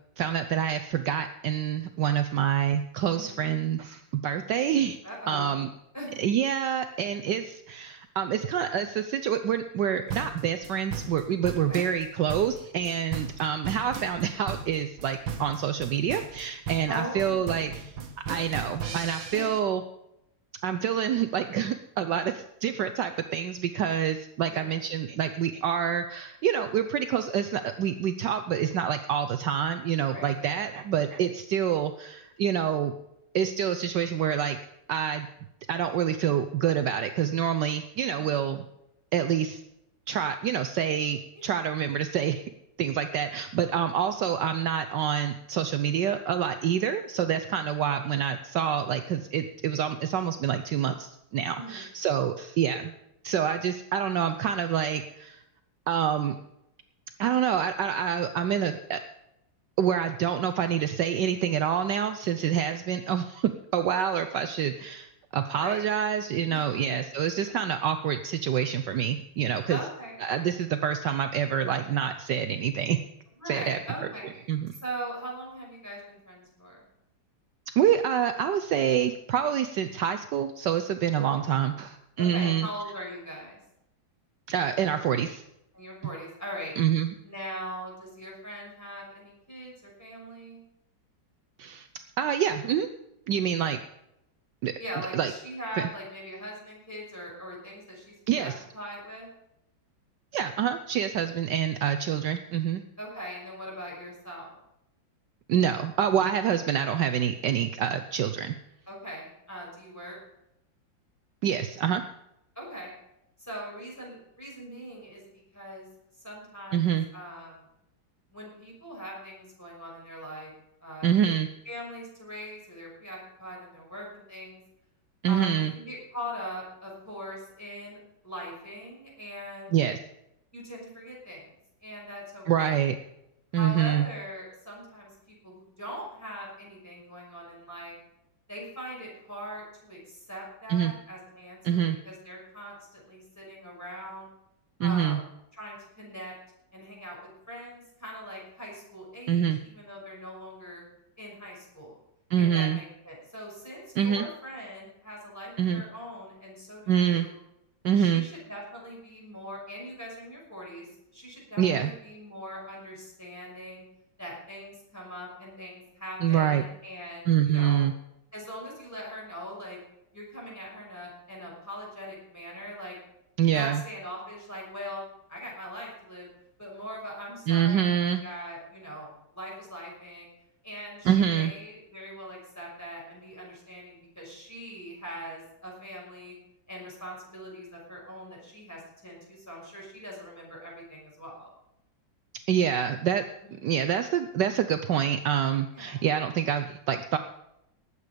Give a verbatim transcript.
found out that I had forgotten one of my close friends' birthday. Uh-oh. Um, yeah, and it's um, it's kind of it's a situation. We're we're not best friends, we're, we, but we're very close. And um, how I found out is like on social media, and oh. I feel like I know, and I feel. I'm feeling like a lot of different type of things because, like I mentioned, like we are, you know, we're pretty close. It's not, we, we talk, but it's not like all the time, you know, like that. But it's still, you know, it's still a situation where like I, I don't really feel good about it because normally, you know, we'll at least try, you know, say, try to remember to say things like that. But um, also I'm not on social media a lot either. So that's kind of why when I saw like, cause it, it was, it's almost been like two months now. So yeah. So I just, I don't know. I'm kind of like, um, I don't know. I, I, I I'm in a, where I don't know if I need to say anything at all now since it has been a, a while or if I should apologize, you know? Yeah. So it's just kind of awkward situation for me, you know, cause Uh, this is the first time I've ever like not said anything. Right, said happy birthday. Okay. Mm-hmm. So how long have you guys been friends for? We, uh, I would say probably since high school. So it's been a long time. Okay. Mm-hmm. How old are you guys? Uh, in our forties. In your forties. All right. Mm-hmm. Now, does your friend have any kids or family? Uh, yeah. Mm-hmm. You mean like? Yeah. Like, like does she have like maybe a husband, kids, or or things that she's yes. occupied with? Yeah, uh-huh. She has husband and uh, children. Mm-hmm. Okay, and then what about yourself? No. Uh, well, I have husband. I don't have any any uh, children. Okay. Uh, do you work? Yes. Uh-huh. Okay. So reason reason being is because sometimes mm-hmm. um, when people have things going on in their life, uh, mm-hmm. families to raise, or they're preoccupied in their work and things, um, mm-hmm. you get caught up, of course, in lifing and yes. you tend to forget things, and that's okay. Right. Mm-hmm. However, sometimes people who don't have anything going on in life, they find it hard to accept that mm-hmm. as an answer mm-hmm. because they're constantly sitting around mm-hmm. um, trying to connect and hang out with friends, kind of like high school age, mm-hmm. even though they're no longer in high school. Mm-hmm. If that makes sense. So since mm-hmm. your friend has a life mm-hmm. of her own, and so do mm-hmm. you, mm-hmm. she should definitely be more, and you guys are in your forties, she should definitely yeah. be more understanding that things come up and things happen. Right. And, mm-hmm. you know, as long as you let her know, like, you're coming at her in a, in an apologetic manner, like, yeah. not standoffish, like, well, I got my life to live, but more of a, I'm sorry mm-hmm. that, you know, life is lifing. And she mm-hmm. may very well accept that and be understanding because she has a family and responsibilities of her own that she has to tend to. So I'm sure she doesn't remember everything as well. Yeah, that, yeah, that's a, that's a good point. Um, yeah, I don't think I've like thought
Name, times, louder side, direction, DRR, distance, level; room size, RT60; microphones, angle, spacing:
voice 1, 0.2-5.0 5.3-5.7 6.2-17.9 18.3-19.8 20.6-32.9 33.3-34.6 34.9-35.3 35.7-38.6 39.1-39.6 40.1-42.4 42.8-52.9 53.2-55.4 55.9-56.3 57.2-59.0 59.8-69.8 70.2-73.0 73.5-73.8 74.5-74.7 77.8-82.7 84.5-85.4 86.8-87.1 91.6-91.9 92.2-92.9 93.3-93.8 94.6-94.7 95.1-95.3 95.8-95.9 98.3-98.5 100.3-102.8 105.5-108.5 111.4-112.0 116.7-117.0 121.0-121.5 125.2-125.7 129.7-130.0 132.5-132.9 133.5-134.0 140.7-140.9 141.6-142.0 144.8-145.2 149.3-149.6 152.3-152.8 154.0-154.3 155.6-155.8 156.9-157.3 157.8-158.3 161.6-161.9 166.2-166.6 167.3-167.9 173.4-173.8 177.5-178.2 181.1-181.5 192.5-193.3 193.6-197.2, right 9 dB, 70° right, 9 dB, 1.3 m, -26 dB
voice 2, 5.0-5.6 5.9-6.1 11.6-11.9 16.9-17.8 19.3-19.5 24.4-24.8 30.1-30.5 51.5-51.9 65.5-65.9 66.5-67.0 69.7-70.2 73.4-74.4 74.7-76.9 81.2-81.8 82.2-83.6 85.7-86.7 87.2-90.6 93.6-93.7 94.8-99.3 103.0-104.6 108.9-110.2 112.6-113.0 113.4-115.9 116.2-117.7 118.3-120.5 120.8-121.3 121.6-124.6 125.2-129.7 130.5-131.5 131.8-132.8 133.5-138.0 138.5-144.3 144.8-145.2 145.5-146.4 146.7-150.8 151.2-152.0 152.4-157.3 157.9-163.8 164.2-167.9 168.3-169.8 170.1-173.0 173.5-176.3 176.6-180.3 180.6-186.3 186.7-191.5 193.4-193.6 195.7-196.1, equal, 10° left, -3 dB, 5.8 m, -41 dB
sound 1, 10.1-19.6, right 6 dB, 85° right, 2.1 m, -36 dB
20.0 x 8.3 x 5.2 m, 0.83 s
omnidirectional pair, 2.1 m